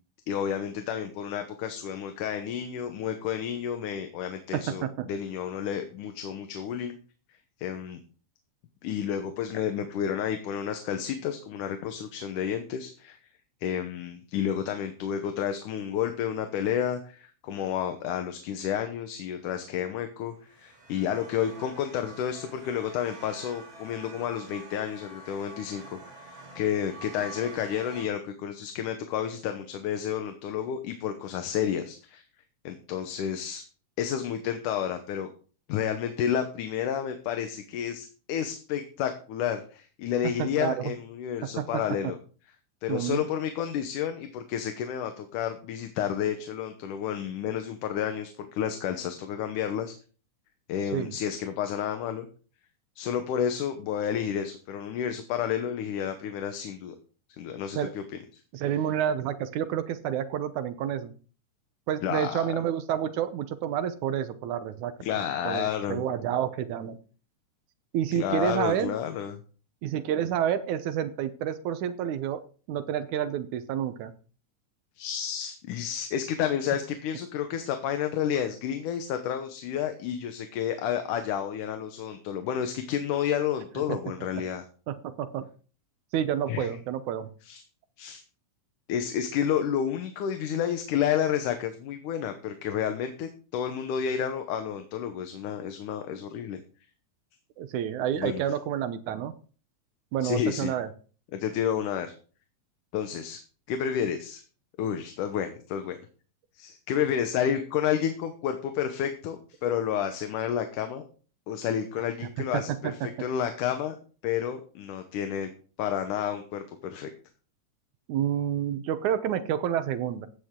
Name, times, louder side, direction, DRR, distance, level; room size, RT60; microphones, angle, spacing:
voice 1, 0.3-7.0 7.6-8.0 8.8-13.2 13.6-32.2 32.6-33.6 34.0-35.3 35.7-42.2 42.8-49.9 50.7-52.3 53.0-57.0 57.4-58.0 58.3-58.4 62.0-62.6 65.0-66.0 68.1-69.4 75.0-84.6 86.5-86.7 87.4-87.6 88.0-88.2 88.9-96.6 98.2-98.4 100.2-100.7 101.3-102.1 102.9-103.4 103.7-104.4 104.8-106.0 106.5-111.0 111.5-114.0 114.2-115.5 115.8-117.1, left 9 dB, 85° left, 7 dB, 2.6 m, -30 dB
voice 2, 4.5-5.1 40.4-40.9 41.6-42.1 42.9-43.3 50.9-51.1 57.8-57.9 58.5-61.1 61.9-64.9 65.4-67.0 67.9-69.0 69.8-72.4 72.7-74.1 83.9-84.0 84.9-85.5 86.1-87.3 97.6-99.3 100.1-100.9 112.5-113.3 118.1-120.3, right 10 dB, 75° right, 12 dB, 2.3 m, -29 dB
annoying-neighbors-on-saturday-afternoon, 20.4-28.0, right 2 dB, 60° right, 4.7 m, -47 dB
15.0 x 9.7 x 3.8 m, 0.39 s
omnidirectional pair, 3.5 m